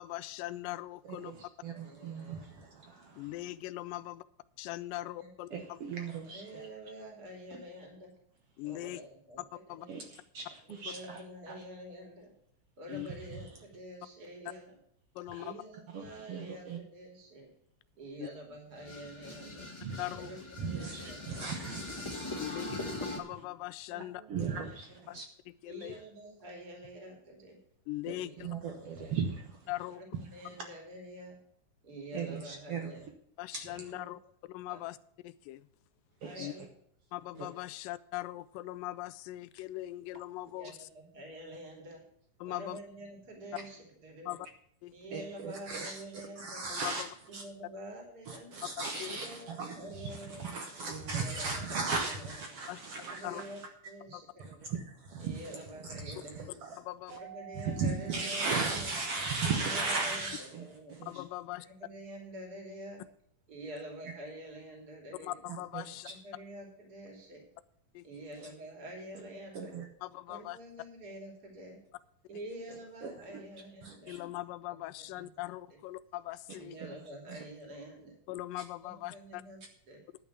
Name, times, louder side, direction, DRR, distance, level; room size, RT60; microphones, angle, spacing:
voice 1, 0.0-1.3 3.2-4.2 4.6-5.8 8.6-9.0 9.7-9.9 10.9-11.0 12.9-13.1 15.2-15.6 18.2-18.3 20.0-20.3 22.4-22.8 23.2-24.2 25.1-25.2 25.6-25.9 27.9-28.5 29.7-30.0 33.4-34.2 34.5-35.0 35.2-35.7 36.4-36.5 37.1-40.9 42.4-42.8 44.3-44.5 44.8-44.9 46.7-47.1 48.8-49.2 52.7-52.8 53.2-53.4 54.1-54.2 56.8-57.2 61.1-61.7 65.2-66.1 67.9-68.1 70.0-70.6 74.1-76.8 78.3-79.4, left 16 dB, 85° left, 15 dB, 2.2 m, -40 dB
voice 2, 1.0-3.5 5.5-6.7 9.9-11.6 13.3-13.4 15.3-15.5 15.9-16.8 19.8-20.0 20.6-23.1 24.3-25.2 28.1-28.2 28.4-29.7 30.3-30.7 32.1-32.9 33.5-33.9 36.2-36.7 37.3-37.5 45.1-47.1 47.3-47.4 48.3-53.7 54.4-56.8 57.1-57.2 57.5-61.2 65.5-66.1 69.5-69.9 73.0-73.3 73.8-74.2 76.8-76.9 77.3-77.4, right 4 dB, 60° right, 4 dB, 1.7 m, -38 dB
voice 3, 1.7-2.7 4.9-5.7 6.2-8.1 8.6-9.9 10.6-12.3 12.8-14.8 15.3-17.5 17.9-19.7 20.1-21.6 23.9-24.3 24.6-25.0 25.6-27.6 28.1-29.1 29.9-31.4 31.8-33.1 33.7-34.0 34.7-34.8 36.2-36.7 40.6-42.1 42.4-44.4 44.9-46.6 47.3-48.6 49.1-50.5 51.0-52.3 53.0-54.7 55.2-56.5 57.1-58.9 59.5-61.0 61.6-63.0 63.5-65.4 66.1-67.5 68.0-69.7 70.3-71.8 72.3-74.1 75.0-75.3 76.6-78.2 78.8-79.6 79.9-80.0, right 1 dB, 30° right, 1 dB, 3.0 m, -47 dB
sound 1, 18.8-23.2, left 2 dB, 40° left, 0.4 m, -41 dB
Keyboard (musical), 57.1-59.4, right 13 dB, 80° right, 3.0 m, -51 dB
11.0 x 6.0 x 8.1 m, 0.69 s
omnidirectional pair, 3.9 m